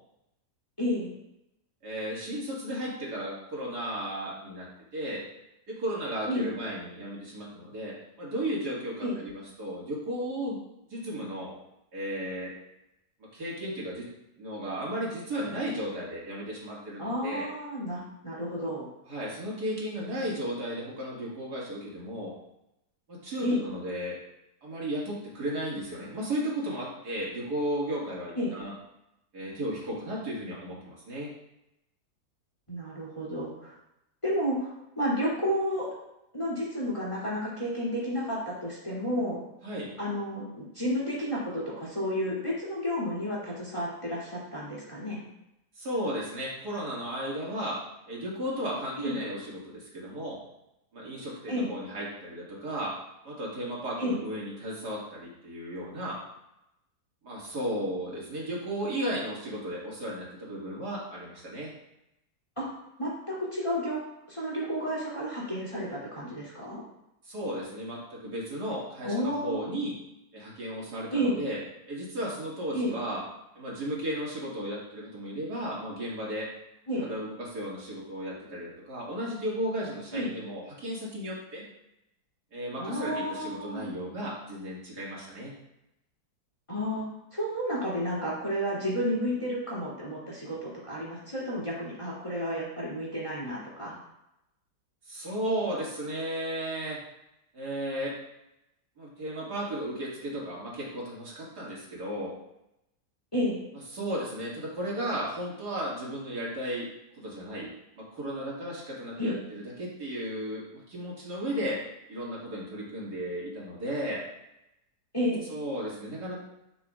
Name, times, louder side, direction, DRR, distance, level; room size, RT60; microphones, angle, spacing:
voice 1, 0.8-1.1 6.3-6.5 9.0-9.2 17.0-18.9 23.4-23.6 28.3-28.5 32.7-33.7 34.2-35.9 36.3-39.4 40.0-45.2 49.0-49.2 51.5-51.7 54.0-54.2 62.6-62.7 63.0-64.0 64.3-66.8 69.0-69.6 71.1-71.4 72.7-72.9 76.9-77.1 80.1-80.3 82.8-83.9 86.7-94.0 103.3-103.6 109.2-109.3 115.1-115.4, equal, 15° left, -7 dB, 2.8 m, -31 dB
voice 2, 1.8-5.2 5.7-10.6 10.9-11.5 11.9-12.5 13.3-14.1 14.4-17.5 19.1-22.3 23.1-24.2 24.6-28.7 29.3-31.3 39.6-39.9 45.8-47.8 48.1-50.4 50.9-53.0 53.2-56.2 57.2-61.7 67.2-69.9 70.3-71.6 71.9-73.2 73.6-76.5 76.9-81.6 82.5-85.5 95.1-97.0 97.5-98.2 99.0-102.4 103.9-106.9 107.2-111.8 112.1-114.2 115.5-116.4, equal, 75° right, -5 dB, 2.6 m, -34 dB
11.5 x 6.1 x 2.5 m, 0.86 s
omnidirectional pair, 1.8 m